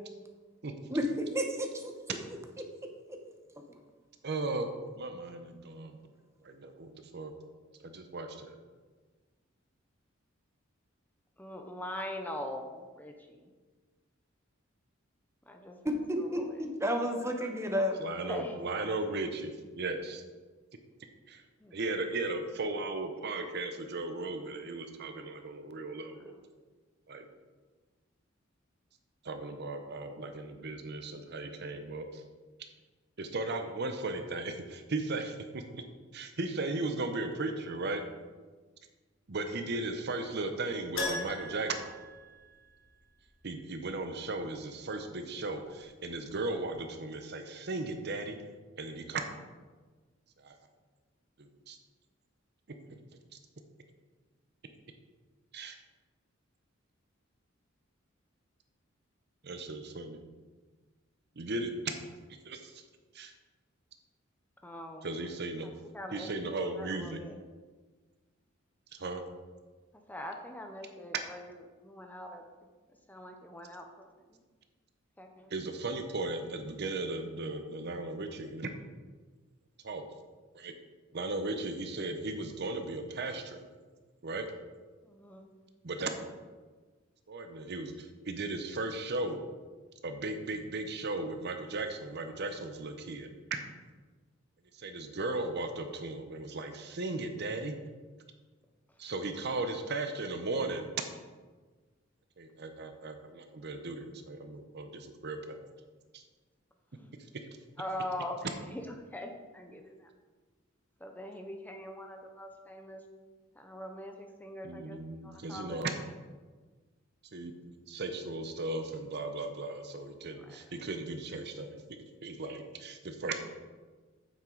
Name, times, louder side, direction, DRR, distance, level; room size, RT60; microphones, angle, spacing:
voice 1, 0.9-2.2 15.8-17.9, equal, 15° right, 3 dB, 1.0 m, -31 dB
voice 2, 4.2-4.7 5.0-6.0 6.4-7.3 7.8-8.6 18.0-20.2 21.3-21.4 21.7-26.3 27.1-27.3 29.2-32.2 33.2-35.8 36.1-38.0 39.3-41.8 43.4-48.4 48.7-49.2 50.4-50.5 51.4-51.8 55.5-55.8 59.4-60.2 61.4-61.7 62.4-62.8 63.1-63.3 65.0-65.7 66.1-67.2 69.0-69.2 75.5-78.7 79.8-80.0 80.5-80.7 81.1-83.6 84.2-84.4 85.8-86.1 87.3-89.4 90.0-93.3 94.8-97.7 99.0-100.9 102.4-105.7 106.1-106.2 114.6-115.9 117.3-117.5 117.9-121.8 122.2-123.3, right 2 dB, 55° right, 6 dB, 0.8 m, -36 dB
voice 3, 11.4-13.5 15.5-16.7 18.3-19.2 21.6-21.8 26.2-26.4 64.6-65.1 65.6-67.4 70.1-72.4 73.1-74.4 75.2-75.5 85.0-85.5 107.0-107.1 107.8-110.1 111.0-113.0 113.6-115.0 115.2-115.8 120.3-120.8, left 1 dB, 10° left, 4 dB, 0.7 m, -43 dB
Keyboard (musical), 41.0-43.0 43.3-43.4 46.1-46.2 46.4-46.5, left 1 dB, 70° left, 1.7 m, -38 dB
9.0 x 7.5 x 3.9 m, 1.4 s
head